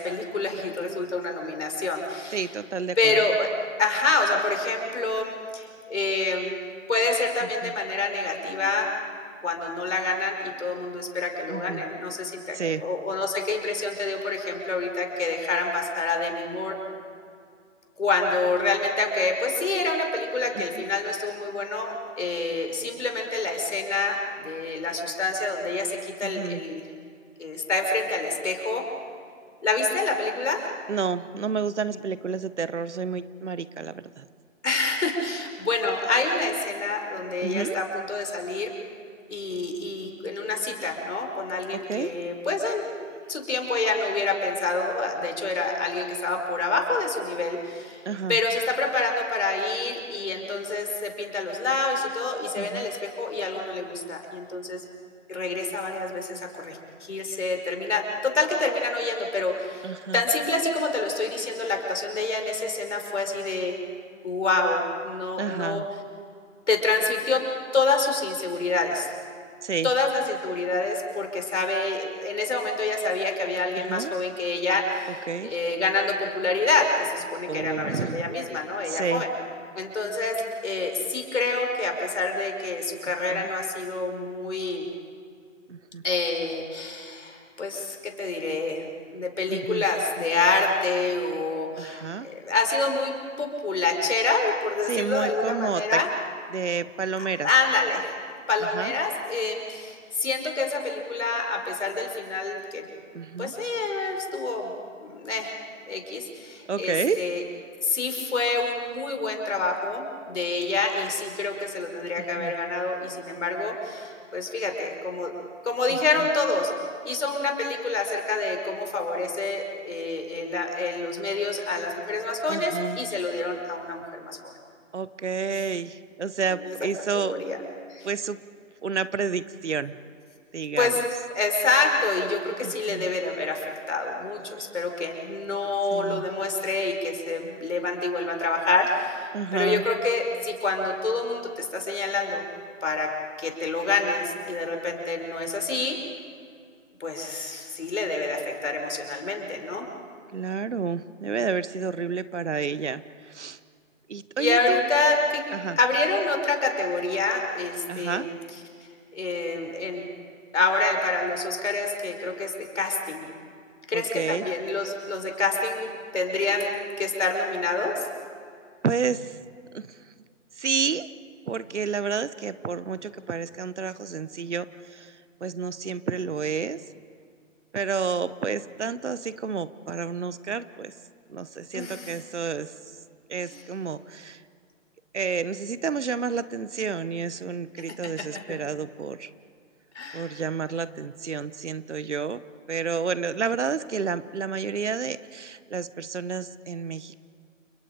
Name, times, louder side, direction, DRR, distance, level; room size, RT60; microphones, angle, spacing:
voice 1, 0.0-2.5 3.0-3.5 3.8-6.5 6.9-8.9 9.4-16.8 18.0-26.8 27.4-28.8 29.6-30.7 34.6-38.7 39.3-48.0 48.3-54.8 55.3-63.8 64.2-65.8 66.7-67.4 67.7-69.1 69.8-79.3 79.7-80.4 80.6-84.9 86.0-88.8 89.1-96.1 97.2-98.2 98.5-102.8 103.4-104.7 105.0-105.5 105.9-107.4 107.8-115.3 115.6-116.7 117.0-124.5 126.5-126.7 127.1-127.6 127.9-128.1 130.8-131.0 131.3-133.6 133.9-142.4 142.8-143.1 143.4-146.0 147.0-149.9 154.4-155.4 155.8-158.3 159.1-160.0 160.5-163.3 163.9-168.1 181.7-182.1 183.4-183.5 187.9-188.0 189.9-190.3, left 3 dB, 60° left, 3 dB, 5.2 m, -27 dB
voice 2, 2.3-3.2 7.6-7.7 11.5-11.8 12.5-12.8 20.5-20.8 26.2-26.6 30.9-34.2 37.4-37.8 41.7-42.1 48.0-48.4 52.6-52.9 59.8-60.2 65.4-65.9 69.6-69.9 73.8-74.1 75.3-75.6 77.5-78.3 78.8-79.3 83.3-83.5 85.7-86.0 89.5-89.8 91.8-92.3 94.8-96.0 96.5-97.5 98.6-98.9 103.1-103.5 106.7-107.2 112.4-112.5 115.9-116.3 122.5-123.0 124.9-127.4 128.0-128.4 128.8-130.0 130.5-131.0 132.6-133.1 134.6-134.7 135.9-136.3 139.3-139.8 150.3-153.6 154.1-154.8 155.5-155.8 157.9-158.3 163.9-164.4 168.8-169.4 169.7-170.0 170.6-171.1 171.5-176.8 177.7-180.9 181.3-182.7 183.3-184.4 185.1-189.3 190.1-192.4 192.7-197.2, right 6 dB, 60° right, 16 dB, 1.0 m, -30 dB
29.5 x 28.5 x 5.2 m, 2.2 s
hypercardioid pair, 165°, 39 cm